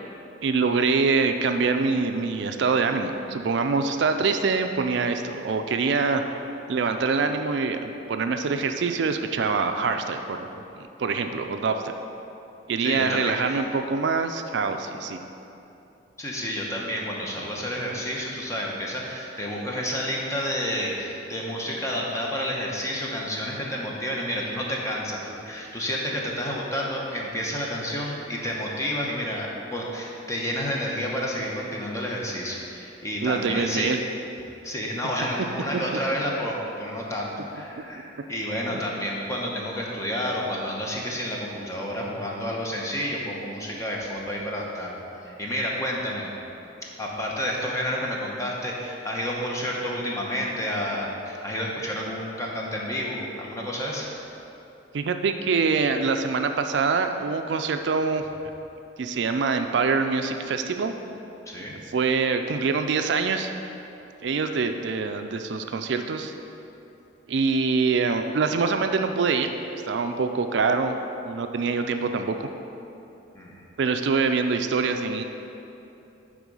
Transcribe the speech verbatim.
y logré cambiar mi, mi estado de ánimo. Supongamos estaba triste, ponía esto, o quería levantar el ánimo y ponerme a hacer ejercicio, escuchaba hardstyle, por, por ejemplo, o dubstep. Quería sí, relajarme un poco más, house, sí. Sí, sí, yo también cuando salgo a hacer ejercicio, tú sabes, empiezas, te buscas esa lista de, de música adaptada para el ejercicio, canciones que te motivan y mira, tú no te cansas, tú sientes que te estás agotando, empieza la canción y te motivas y mira, pues, te llenas de energía para seguir continuando el ejercicio. Y no te sí, sí, no, bueno, una que otra vez la pongo, pero no tanto. Y bueno, también cuando tengo que estudiar o cuando ando así que si en la computadora jugando algo sencillo, pongo música de fondo ahí para adaptar. Y mira, cuéntame, aparte de estos géneros que me contaste, ¿has ido a un concierto últimamente? ¿Has ido a escuchar a algún cantante en vivo? ¿Alguna cosa de eso? Fíjate que la semana pasada hubo un concierto que se llama Empire Music Festival. Sí. Fue, cumplieron diez años ellos de, de, de sus conciertos. Y eh, lastimosamente no pude ir, estaba un poco caro, no tenía yo tiempo tampoco. Pero estuve viendo historias y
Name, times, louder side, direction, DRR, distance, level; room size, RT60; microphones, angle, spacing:
voice 1, 0.4-6.2 6.7-10.6 11.0-11.9 12.7-15.2 33.2-34.0 38.7-38.8 54.9-58.2 59.0-60.9 61.9-63.5 64.2-66.3 67.3-69.5 69.9-70.9 71.2-72.5 73.8-75.2, right 4 dB, 65° right, 7 dB, 0.4 m, -24 dB
voice 2, 12.8-13.6 16.2-33.9 34.6-45.0 45.2-46.3 47.0-54.1 61.5-61.7 73.3-73.7, equal, 15° left, -3 dB, 0.9 m, -30 dB
9.6 x 3.7 x 5.4 m, 2.9 s
head